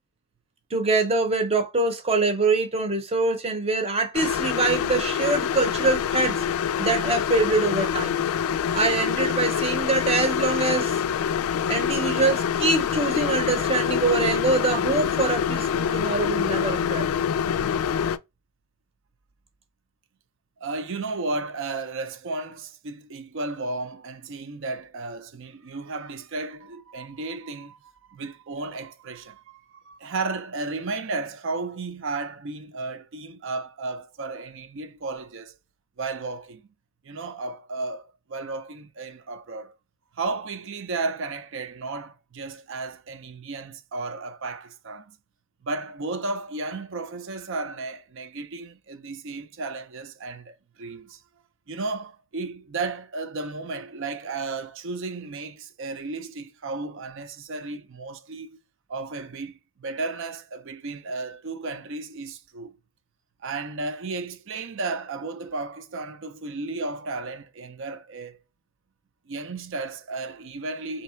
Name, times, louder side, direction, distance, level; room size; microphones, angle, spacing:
voice 1, 0.7-6.4 6.8-8.3 8.7-11.0 11.7-17.1, right 3 dB, 30° right, 0.8 m, -24 dB
sound 1, 4.1-18.2, left 8 dB, 75° left, 0.3 m, -25 dB
voice 2, 20.6-35.6 36.0-36.7 37.0-39.7 40.1-45.2 45.6-51.2 51.7-58.6 58.9-62.8 63.4-68.4 69.3-71.0, right 3 dB, 60° right, 0.5 m, -33 dB
3.4 x 2.8 x 4.3 m
head